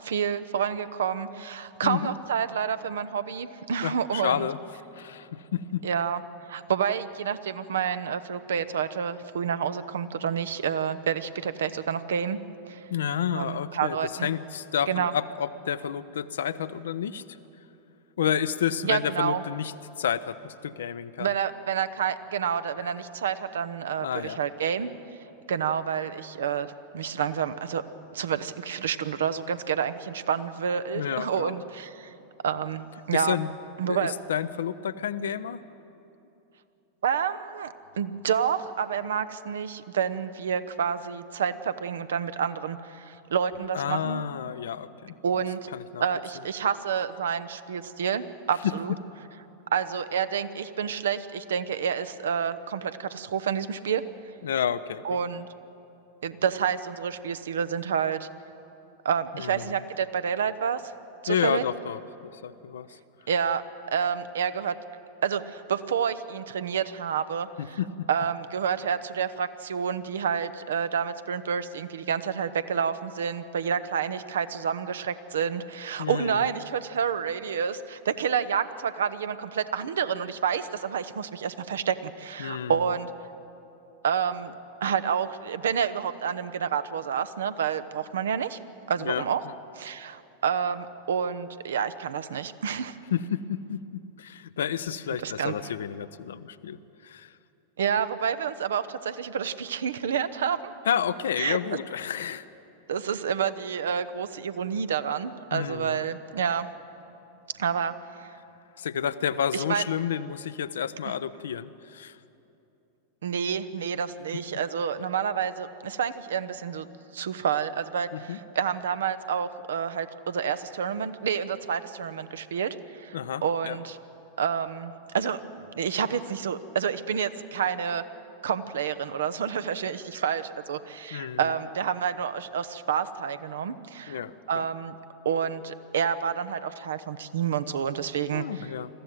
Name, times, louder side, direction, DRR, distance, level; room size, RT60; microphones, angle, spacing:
voice 1, 0.0-4.5 5.8-6.2 6.5-12.4 12.7-12.9 13.3-14.3 14.9-15.1 18.8-19.4 21.2-24.9 25.5-27.8 28.1-32.1 32.4-33.4 33.8-34.1 37.0-44.2 45.2-45.7 46.0-48.9 49.7-54.0 55.0-55.5 56.2-58.3 59.0-60.8 61.2-61.6 63.3-63.6 63.9-64.7 65.2-67.8 68.1-83.1 84.0-84.5 84.8-88.6 88.9-89.4 89.7-93.0 95.2-95.5 97.8-100.7 101.4-101.6 102.9-106.7 107.6-108.3 109.5-109.8 111.0-111.1 113.2-116.9 117.1-124.0 124.4-128.0 128.4-134.2 134.5-135.0 135.2-138.7, right 7 dB, 65° right, 13 dB, 0.7 m, -29 dB
voice 2, 3.8-4.6 4.9-5.9 12.9-17.2 18.2-19.7 20.0-21.3 22.8-22.9 24.0-24.4 30.9-31.5 33.1-33.5 33.8-35.6 43.7-45.1 45.7-46.0 48.6-49.0 54.4-55.2 59.3-59.8 61.3-62.0 62.3-62.9 67.6-68.1 76.0-76.5 82.4-82.8 89.0-89.5 93.1-97.3 100.9-102.5 105.5-106.0 108.8-112.2 118.1-118.4 123.1-123.8 131.1-131.5 134.1-134.7 138.3-138.9, left 8 dB, 65° left, 14 dB, 0.6 m, -30 dB
21.5 x 14.5 x 9.2 m, 2.9 s
figure-of-eight pair, 90°, 0 cm